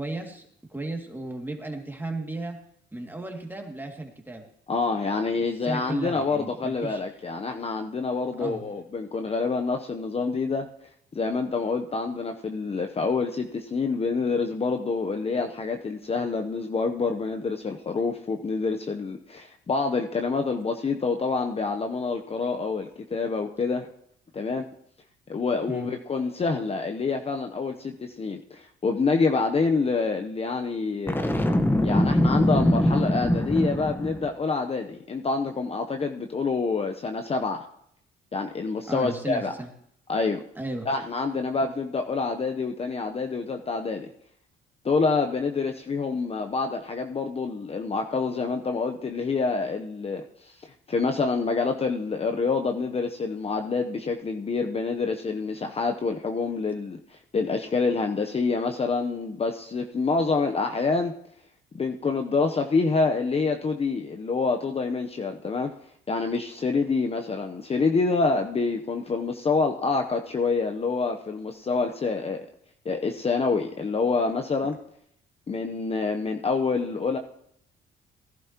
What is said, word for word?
كويس كويس وبيبقى الامتحان بيها من اول كتاب لاخر كتاب اه يعني زي السنه عندنا كلها، برضه، يعني خلي مفيش. بالك يعني احنا عندنا اه برضه بنكون غالبا نفس النظام دي ده. زي ما انت ما قلت عندنا في ال... في اول ست سنين بندرس برضه اللي هي الحاجات السهلة بنسبة اكبر، بندرس الحروف وبندرس ال... بعض الكلمات البسيطة، وطبعا بيعلمونا القراءة والكتابة وكده. تمام. و- امم وبتكون سهلة اللي هي فعلا أول ست سنين. وبنجي بعدين ل... ل- يعني يعني احنا عندنا المرحلة الإعدادية بقى بنبدأ أولى إعدادي. انت عندكم أعتقد بتقولوا سنة سبعة، يعني اه المستوى السنه السابع. السنه أيوه. لا ايوه. احنا عندنا بقى بنبدأ أولى إعدادي وتانية إعدادي وتالتة إعدادي. دول بندرس فيهم بعض الحاجات برضو المعقدة زي ما انت ما قلت، اللي هي ال... في مثلا مجالات ال- الرياضة بندرس المعادلات بشكل كبير، بندرس المساحات والحجوم لل... للأشكال الهندسية مثلا. بس في معظم الأحيان بنكون الدراسة فيها اللي هي تو دي، اللي هو تو دايمنشال. تمام. يعني مش ثري دي مثلا. ثري دي ده بيكون في المستوى الأعقد شوية، اللي هو في المستوى الس... الثانوي، اللي هو مثلا من من أول أولى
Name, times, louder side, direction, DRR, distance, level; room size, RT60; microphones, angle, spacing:
voice 1, 0.0-2.6 2.9-4.4 5.4-7.0 8.4-8.6 25.7-25.9 38.9-39.7 40.6-40.9, right 2 dB, 10° right, 2 dB, 2.3 m, -35 dB
voice 2, 4.7-10.7 11.1-23.9 24.3-24.7 25.3-31.2 31.8-37.7 38.3-39.5 40.1-40.4 40.9-44.1 44.8-61.1 61.7-65.7 66.1-72.5 72.8-74.8 75.5-77.2, left 4 dB, 30° left, 5 dB, 0.8 m, -27 dB
Boom, 31.1-34.3, left 1 dB, 10° left, 1.1 m, -22 dB
17.0 x 11.0 x 2.9 m, 0.71 s
cardioid pair, 90°, 20 cm